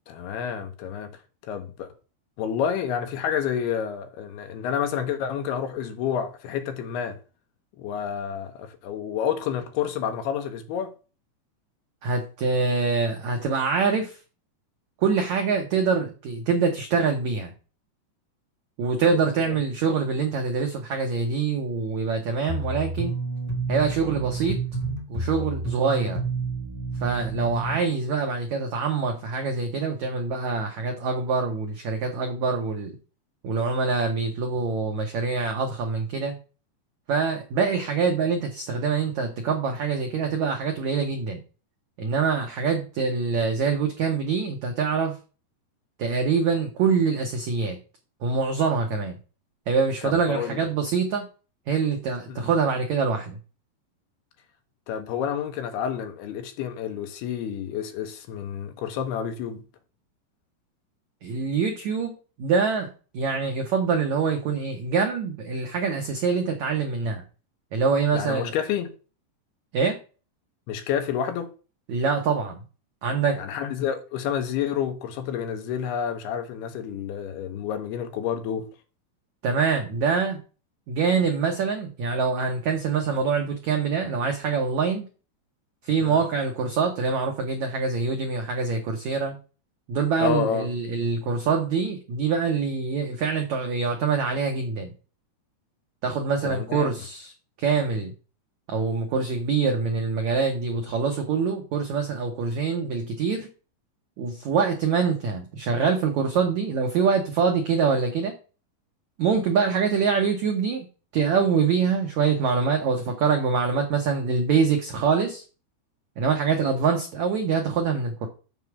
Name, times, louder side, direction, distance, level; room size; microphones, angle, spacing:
voice 1, 0.1-1.1 1.4-1.9 2.4-7.2 7.8-10.9 19.0-19.6 50.0-50.7 52.3-52.5 54.9-59.6 68.1-68.9 70.7-71.5 73.4-78.7 86.0-86.2 90.2-90.7 96.4-96.9, left 8 dB, 75° left, 2.7 m, -29 dB
voice 2, 12.0-14.2 15.0-17.5 18.8-23.1 23.7-24.6 25.1-26.2 27.0-32.9 33.4-36.4 37.1-41.4 42.0-45.1 46.0-47.8 48.2-49.2 49.7-51.2 51.7-53.4 61.2-62.1 62.4-67.2 67.7-68.5 69.7-70.0 71.9-72.6 73.0-73.4 79.4-80.4 80.9-85.1 85.8-89.4 89.9-94.9 96.0-97.3 97.6-98.1 98.7-103.5 104.2-108.3 109.2-110.9 111.1-115.4 116.2-118.3, right 5 dB, 90° right, 1.6 m, -25 dB
sound 1, 22.5-27.8, right 3 dB, 50° right, 0.9 m, -30 dB
7.2 x 4.8 x 7.1 m
omnidirectional pair, 5.0 m